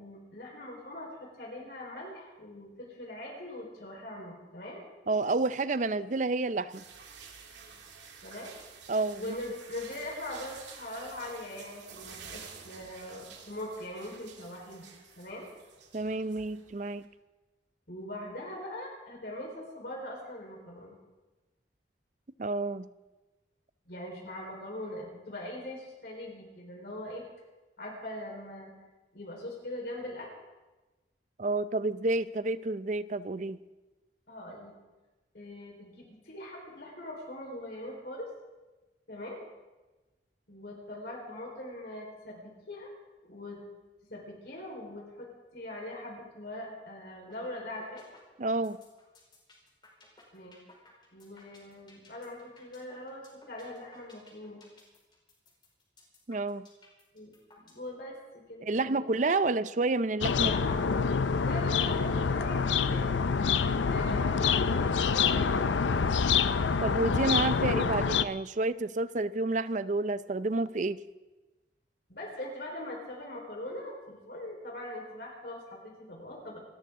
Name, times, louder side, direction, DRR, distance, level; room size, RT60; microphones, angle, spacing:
voice 1, 0.0-4.8 8.2-8.5 9.2-14.9 15.2-15.5 17.9-21.0 23.9-27.2 27.8-28.7 29.1-30.3 34.3-34.7 35.3-38.3 39.1-39.4 40.5-42.9 43.3-43.6 44.1-48.0 50.3-50.6 51.1-54.6 57.1-59.0 60.5-61.2 61.4-63.1 63.4-66.0 72.1-76.6, left 1 dB, 60° left, -1 dB, 4.3 m, -41 dB
voice 2, 5.1-6.8 8.9-9.2 15.9-17.0 22.4-22.9 31.4-33.6 48.4-48.8 56.3-56.7 58.6-60.6 66.8-71.0, right 3 dB, 40° right, 15 dB, 0.5 m, -29 dB
sound 1, 6.7-17.1, right 6 dB, 80° right, 2.2 m, -50 dB
sound 2, 47.3-47.5 47.8-57.9, left 2 dB, 25° left, 4.7 m, -57 dB
sound 3, 60.2-68.2, left 5 dB, 85° left, 0.5 m, -26 dB
27.5 x 13.5 x 3.7 m, 1.2 s
head